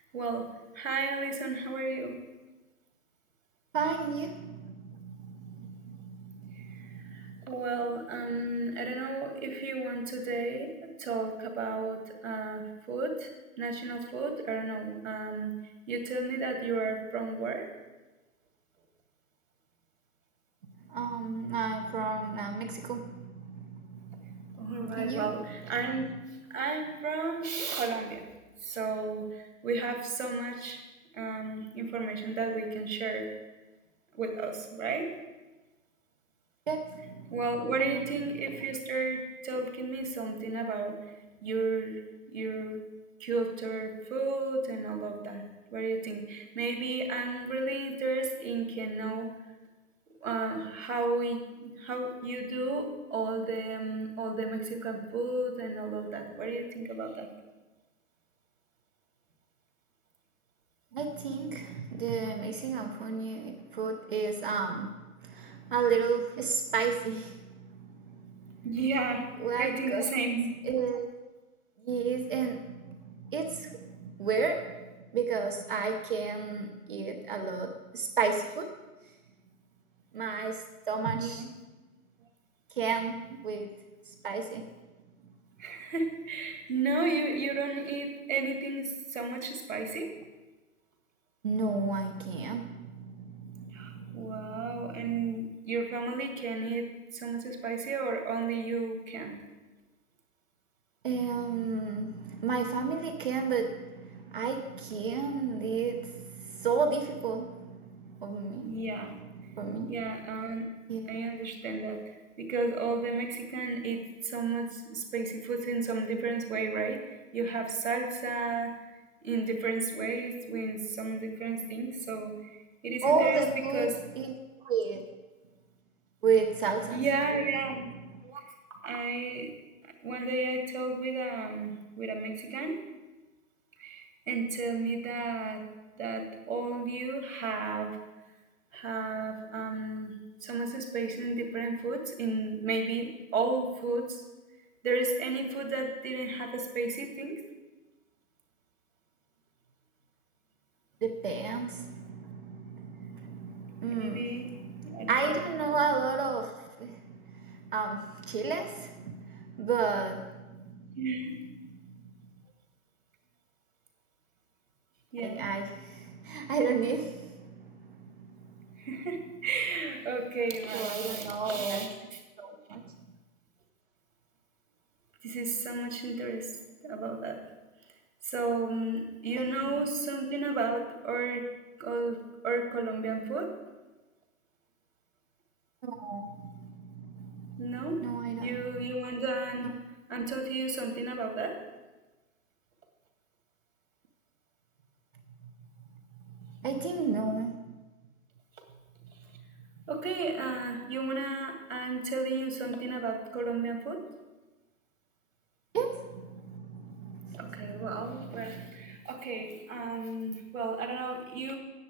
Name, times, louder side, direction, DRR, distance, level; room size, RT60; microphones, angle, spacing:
voice 1, 0.1-0.4 0.7-2.2 6.7-13.3 13.6-15.5 15.9-17.7 24.6-26.1 26.5-28.2 28.6-30.8 31.1-33.3 34.1-35.1 37.3-40.9 41.4-42.0 42.3-42.8 43.2-45.4 45.7-49.3 50.2-57.3 68.6-69.2 69.6-70.5 81.1-81.5 85.6-90.1 93.7-96.8 97.1-99.3 108.6-109.1 109.9-110.6 111.1-114.0 114.2-118.7 119.2-122.6 122.8-123.4 123.7-123.9 126.8-127.9 128.4-128.5 128.8-129.5 130.0-132.8 133.8-135.6 136.0-138.0 138.7-140.1 140.4-144.2 144.8-147.3 153.8-154.5 154.8-155.3 161.0-161.3 165.1-165.5 168.8-172.2 175.2-176.5 176.8-177.4 178.2-181.4 181.8-182.2 182.4-183.5 187.6-188.0 188.3-189.7 190.1-191.6 199.9-204.0 207.3-211.6, right 3 dB, 65° right, 3 dB, 2.5 m, -33 dB
voice 2, 3.7-7.4 20.9-25.3 36.7-37.4 37.8-38.1 60.9-64.9 65.2-68.7 69.4-70.1 70.6-71.0 71.8-74.9 75.1-78.7 80.1-80.6 80.9-81.4 82.8-83.7 84.2-84.6 91.4-95.3 101.0-108.8 109.1-110.1 110.9-111.2 123.0-123.9 124.2-124.3 124.6-125.0 126.2-127.0 128.2-128.4 151.0-161.0 161.8-161.9 165.2-168.3 168.6-168.7 170.7-171.9 172.4-172.8 179.5-179.8 185.8-188.6 196.6-197.5 205.7-208.7, right 5 dB, 40° right, 4 dB, 0.8 m, -33 dB
9.5 x 9.5 x 4.8 m, 1.1 s
hypercardioid pair, 165°, 42 cm